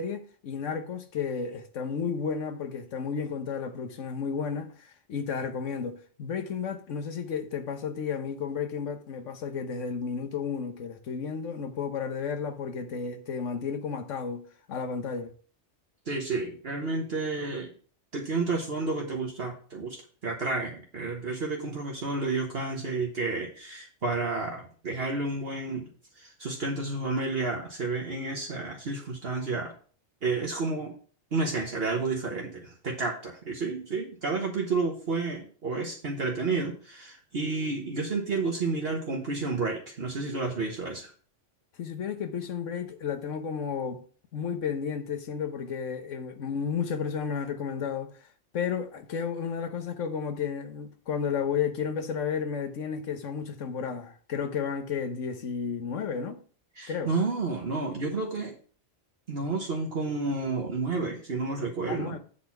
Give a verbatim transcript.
Y Narcos, que está muy buena porque está muy bien contada, la producción es muy buena y te la recomiendo. Breaking Bad, no sé si que te pasa a ti, a mí con Breaking Bad me pasa que desde el minuto uno que la estoy viendo no puedo parar de verla porque te, te mantiene como atado a la pantalla. Sí, sí, realmente te tiene un trasfondo que te gusta, te gusta, te atrae. El hecho de que un profesor le dio cáncer y que para dejarle un buen sustento a su familia se ve en esa circunstancia, eh, es como una esencia de algo diferente, te capta. Y sí, sí, cada capítulo fue o es entretenido. Y yo sentí algo similar con Prison Break, no sé si tú lo has visto esa. Si supieras que Prison Break la tengo como muy pendiente siempre porque eh, muchas personas me la han recomendado, pero que una de las cosas que como que cuando la voy a quiero empezar a ver me detiene es que son muchas temporadas. Creo que van que diecinueve, ¿no? Creo. No, no, yo creo que no, son como nueve, si no me Ah, recuerdo. nueve.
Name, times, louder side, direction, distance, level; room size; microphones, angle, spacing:
voice 1, 0.0-15.3 41.8-44.0 44.3-48.3 48.5-56.4 56.9-57.1 61.9-62.2, left 6 dB, 90° left, 1.3 m, -32 dB
voice 2, 16.1-17.7 18.1-25.8 26.1-29.7 30.2-30.9 31.3-41.1 56.7-58.6 59.3-62.2, right 3 dB, 55° right, 1.4 m, -31 dB
8.3 x 4.2 x 5.8 m
omnidirectional pair, 1.2 m